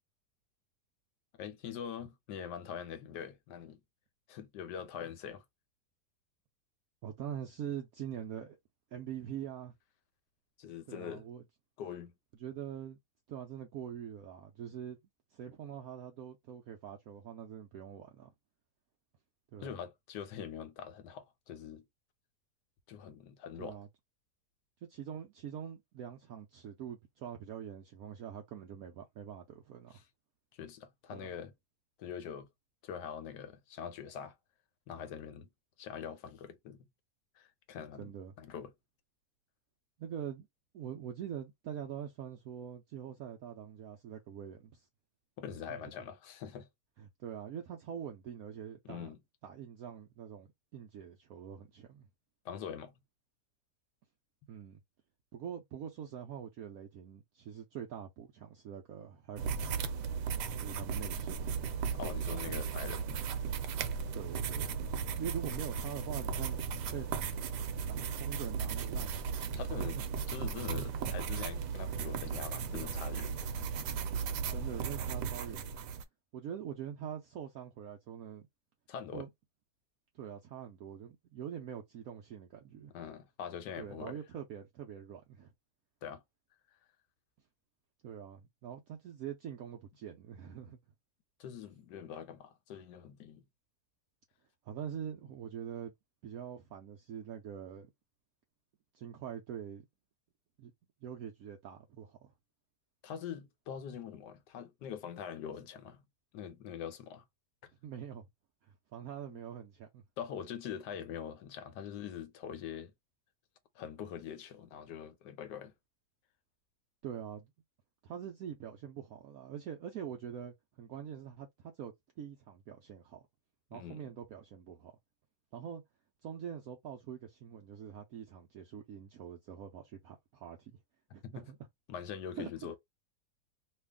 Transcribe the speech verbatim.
哎，听说你也蛮讨厌雷霆队，那你有比较讨厌谁吗？我当然是今年的 M V P 啊，就是真对啊，的我过誉。我觉得对啊，真的过誉了啦，就是谁碰到他，他都都可以罚球的话，那真的不用玩了，对而且他啊，季后赛也没有打得很好，就是就很很软。对啊，就其中其中两场尺度抓的比较严的情况下，他根本就没办没办法得分啊，确实啊，他对啊，那个得球球最后还要那个想要绝杀，然后还在那边想要要犯规，真的看得蛮真的。难过的。那个我我记得大家都在酸说季后赛的大当家是那个 Williams，我也是还蛮强的。对啊，因为他超稳定的，而且打嗯，打硬仗那种硬解的球都很强。防守也猛。嗯，不过不过说实在话，我觉得雷霆其实最大的补强是那个 Hagans，就是他们内线。哦，你说那个白人。对对对，因为如果没有他的话，你看被打公个人打那么烂，他真的就是真的还是现在跟他比我很压吧，真的差远。真的真的差超远。我觉得我觉得他受伤回来之后呢，差很多。又对啊差很多，就有点没有机动性的感觉。嗯，罚球现在也对，然不会。后又特别特别软。对啊。对啊，然后他就直接进攻都不见了。就是有点不知道干嘛，最近就很低迷。好，但是我觉得比较烦的是那个金块队 U K 直接打得不好。他是不知道最近为什么欸，他那个防他人有很强啊，那个那个叫什么啊？没有防他的没有很强。然后我就记得他也没有很强，他就是一直投一些很不合理的球，然后就怪怪的。对啊，他是自己表现不好了啦，而且而且我觉得很关键是他他只有第一场表现好，然后后面嗯，都表现不好，然后中间的时候爆出一个新闻，就是他第一场结束赢球了之后跑去 pa- party。蛮像 U K 去做。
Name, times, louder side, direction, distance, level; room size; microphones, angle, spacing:
voice 1, 1.4-3.8 4.3-5.4 10.6-11.2 11.8-12.1 19.6-21.8 22.9-23.8 29.9-30.0 30.5-31.5 32.0-32.5 32.8-34.4 34.9-35.5 35.8-36.9 37.4-38.1 38.4-38.7 45.4-46.7 48.8-49.2 52.4-52.9 61.9-63.1 69.5-70.0 70.3-73.4 78.9-79.3 82.9-84.2 86.0-86.2 91.4-93.4 103.0-106.0 106.3-107.2 107.6-107.7 109.3-109.4 110.2-112.9 113.7-115.7 123.7-124.1 131.2-131.4 131.9-132.8, left 8 dB, 90° left, 1.4 m, -43 dB
voice 2, 7.0-8.6 8.9-9.7 10.9-11.4 12.4-13.0 13.3-15.0 15.3-18.3 19.5-19.7 23.5-23.9 24.9-30.0 31.1-31.3 38.0-38.3 40.0-40.5 40.7-44.8 45.7-45.8 47.0-49.1 49.4-52.1 54.5-54.8 55.3-59.8 60.5-61.5 62.0-62.5 64.1-64.7 65.2-67.1 67.9-69.2 69.9-70.1 71.0-71.1 74.5-75.8 76.3-78.5 79.1-79.3 80.1-82.9 83.8-85.5 88.0-90.8 94.7-95.9 96.2-97.9 98.9-99.8 100.6-100.7 101.0-102.3 107.8-108.2 108.6-110.0 117.0-117.5 118.0-123.2 123.7-124.9 125.5-125.8 126.2-130.8 131.1-131.6 132.4-132.5, right 9 dB, 65° right, 1.0 m, -44 dB
sound 1, 59.4-76.0, right 6 dB, 85° right, 1.3 m, -36 dB
3.1 x 2.4 x 3.4 m
omnidirectional pair, 1.8 m